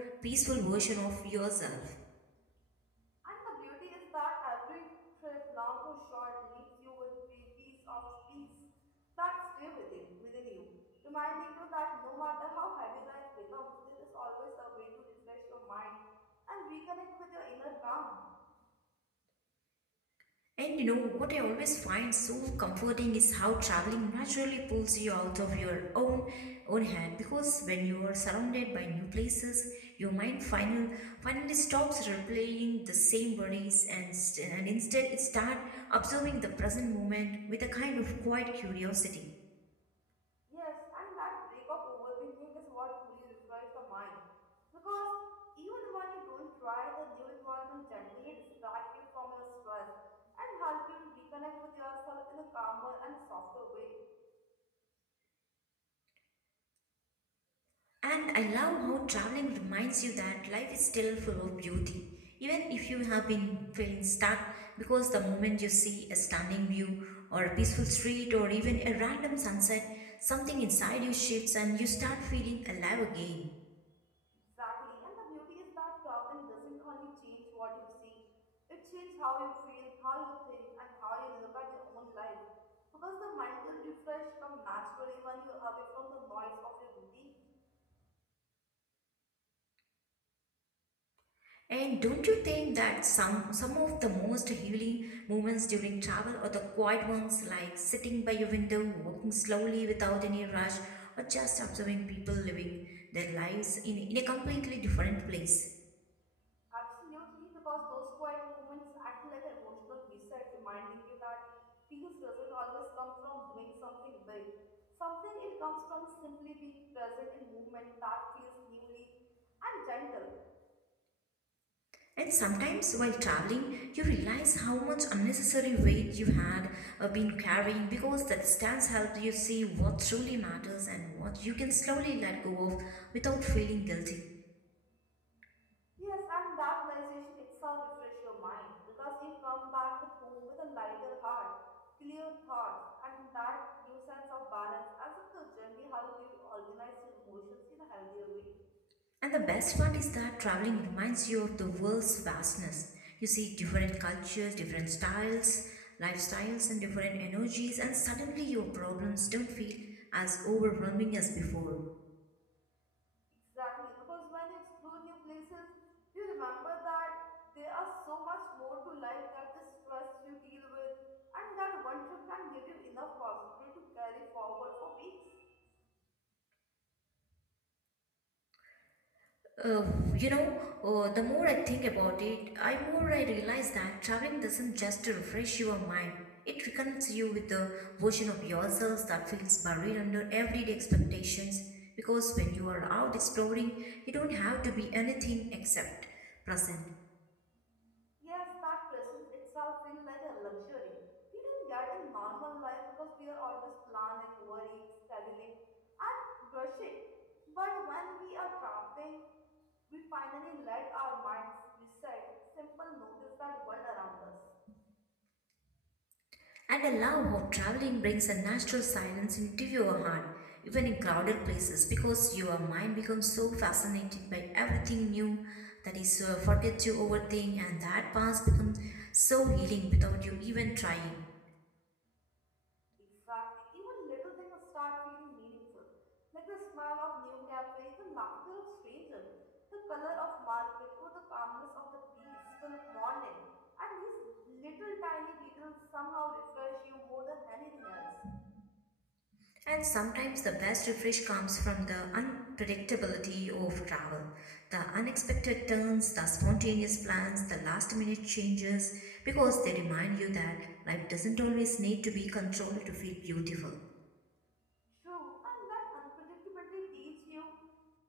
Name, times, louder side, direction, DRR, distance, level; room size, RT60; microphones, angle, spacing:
voice 1, 0.0-1.9 20.6-39.3 58.0-73.5 91.7-105.7 122.2-134.2 149.2-161.8 179.6-186.2 186.6-191.6 192.0-195.9 196.1-196.8 216.5-231.2 249.7-263.8, right 2 dB, 65° right, 2 dB, 1.8 m, -33 dB
voice 2, 3.2-4.9 5.2-8.5 9.2-10.7 11.0-16.0 16.5-18.2 40.5-44.2 44.7-45.2 45.6-49.9 50.3-54.0 74.6-78.2 78.7-82.4 82.9-87.3 106.7-111.5 111.9-114.5 115.0-119.1 119.6-120.3 136.0-141.5 142.0-148.5 163.5-165.7 166.1-167.2 167.5-171.0 171.3-175.5 198.2-201.0 201.3-205.5 206.0-207.0 207.5-209.2 209.9-212.3 212.5-214.4 233.0-235.9 236.3-239.3 239.7-243.4 243.8-248.2 265.0-267.6, equal, 15° right, -4 dB, 3.1 m, -44 dB
14.0 x 6.1 x 7.3 m, 1.3 s
head